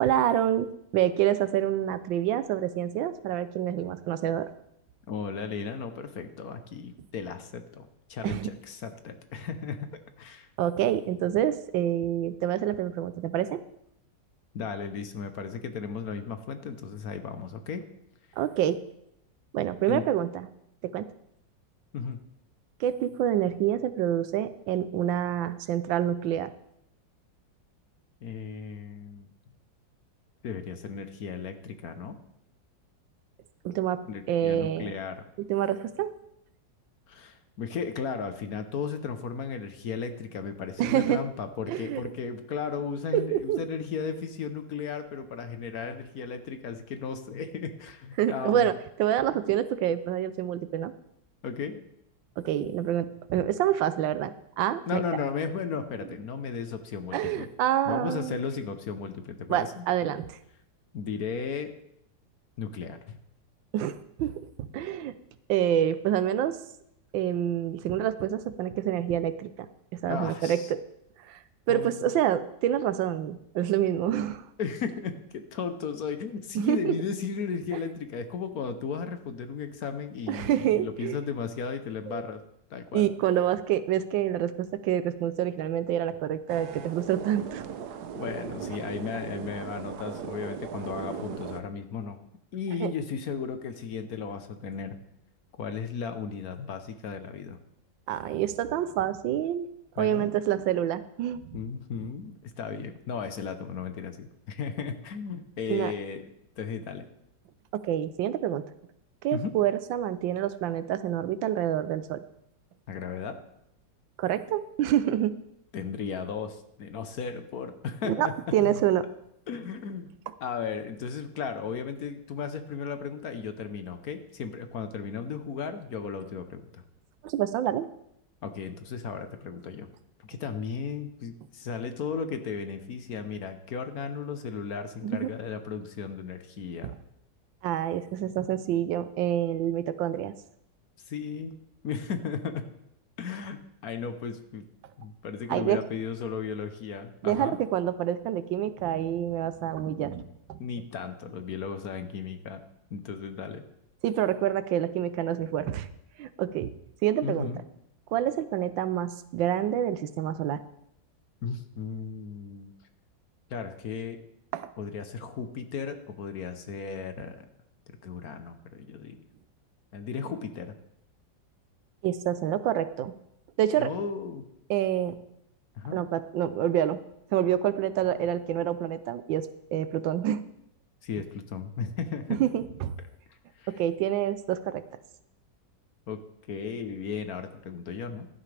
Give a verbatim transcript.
Hola Aaron, ¿me quieres hacer una trivia sobre ciencias para ver quién es el más conocedor? Hola, Lina, no, perfecto. Aquí te la acepto. Challenge accepted. Ok, entonces eh, te voy a hacer la primera pregunta, ¿te parece? Dale, listo. Me parece que tenemos la misma fuente, entonces ahí vamos, ¿ok? Ok, bueno, primera En- pregunta, te cuento. Ujú. ¿Qué tipo de energía se produce en una central nuclear? Eh, Debería ser energía eléctrica, ¿no? Última, Energía eh, nuclear. última respuesta. Es que, claro, al final todo se transforma en energía eléctrica. Me parece una trampa porque, porque claro, usa, ener- usa energía de fisión nuclear, pero para generar energía eléctrica, es que no sé. Bueno, Am, te voy a dar las opciones porque pues, hay opción múltiple, ¿no? ¿ok? Ok, la pregunta, eh, está muy fácil, la verdad. A, No, no, no, mecánica. me- no, espérate, no me des opción múltiple. Vamos a Ah, hacerlo sin opción múltiple, ¿te bueno, parece? adelante. Diré nuclear. Eh, pues al menos, em, según la respuesta, se supone que es energía eléctrica. Estabas en lo Ay, correcto. Pero pues, o por... sea, tienes razón, es lo mismo. Qué tonto soy. Sí, debí decir energía eléctrica. Es como cuando tú vas a responder un examen y, y lo piensas demasiado y te lo embarras, tal Y cual. cuando vas que, ves que la respuesta que respondiste originalmente era la correcta, que te frustra tanto. Bueno, sí, ahí me, ahí me anotas, obviamente, cuando haga puntos. Ahora mismo no. Y yo estoy seguro que el siguiente lo vas a tener. ¿Cuál es la unidad básica de la vida? Ay, está tan fácil. Obviamente es Bueno, la célula. ujú, está bien. No, ese la tomo, no mentira, así. Na- Eh, entonces, dale. ok, siguiente pregunta. ¿Qué Ujú. fuerza mantiene los planetas en órbita alrededor del Sol? La gravedad ¿Correcto? tendría dos, de no ser por... No, tienes uno. A ver, entonces, claro, obviamente tú me haces primero la pregunta y yo termino, ¿ok? Siempre, cuando terminamos de jugar, yo hago la última pregunta. Por supuesto, dale. Ok, entonces ahora te pregunto yo. Porque también pues, sale todo lo que te beneficia. Mira, ¿qué orgánulo celular se encarga de la producción de energía? Ay, es que eso está sencillo. El mitocondrias. Sí. Ay, no, pues parece que Ay, lo hubiera de- pedido solo biología. déjalo que Ajá. cuando aparezcan de química ahí me vas a humillar. Ni tanto, los biólogos saben química. Entonces, dale. Sí, pero recuerda que la química no es mi fuerte. Ok, siguiente pregunta. Ujú. ¿Cuál es el planeta más grande del sistema solar? Mm, claro, es que podría ser Júpiter o podría ser, eh, creo que Urano, pero yo diría, diré Júpiter. Y estás en lo correcto. De hecho, re- Oh, eh, no, ajá. pa- no, olvídalo. Se me olvidó cuál planeta era el que no era un planeta y es eh, Plutón. Sí, es Plutón. Ok, tienes dos correctas. Ok, bien, ahora te pregunto yo, ¿no?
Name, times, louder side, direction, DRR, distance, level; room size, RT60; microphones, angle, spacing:
voice 1, 0.0-4.5 8.2-8.5 10.6-13.6 18.4-18.8 19.5-20.5 20.9-21.0 22.8-26.5 33.6-34.0 34.3-34.9 35.5-36.1 40.8-41.2 41.7-42.0 43.1-43.6 48.2-48.7 49.0-50.9 52.4-55.0 57.1-58.4 59.5-60.4 63.7-64.3 64.6-65.1 65.5-66.6 67.1-69.7 70.0-70.8 71.3-71.4 71.7-74.4 76.5-77.0 80.3-81.2 82.1-82.2 82.9-87.6 92.8-92.9 98.1-99.7 100.0-101.4 105.7-105.9 107.7-108.6 109.2-112.2 114.2-115.3 118.0-118.3 118.5-119.0 127.2-127.9 135.0-135.3 137.6-140.3 145.5-145.8 147.2-150.6 154.0-155.9 156.2-156.7 157.0-157.5 158.1-160.6 164.5-164.7 172.0-173.1 173.6-173.9 174.7-175.2 175.9-177.0 177.3-180.4 182.4-182.9 183.7-184.8, right 11 dB, 85° right, 14 dB, 1.4 m, -27 dB
voice 2, 5.1-9.9 10.2-10.5 14.5-17.8 19.9-20.1 21.9-22.2 28.2-29.3 30.4-32.2 34.1-35.2 37.1-48.7 51.4-51.8 54.9-57.5 57.9-59.8 60.9-61.7 62.6-63.2 70.1-70.7 71.7-72.2 74.6-82.4 82.7-83.1 88.1-92.2 92.5-95.0 95.6-97.6 100.0-100.3 101.5-106.2 106.6-107.1 109.3-109.5 112.9-113.4 115.7-118.3 118.6-118.8 119.5-120.1 120.4-126.8 128.4-129.9 130.2-136.9 141.1-141.6 141.8-142.6 143.2-144.7 145.0-147.6 150.6-152.6 152.9-153.6 157.2-157.6 161.4-162.7 163.5-164.2 164.8-167.5 168.0-169.2 169.9-170.7 173.8-174.4 175.7-176.0 181.0-182.4 183.6-183.7 186.1-186.2 186.5-188.3, left 6 dB, 60° left, 9 dB, 1.2 m, -35 dB
sound 1, 86.5-91.6, right 8 dB, 65° right, 1.2 m, -38 dB
15.0 x 11.5 x 3.4 m, 0.77 s
omnidirectional pair, 2.0 m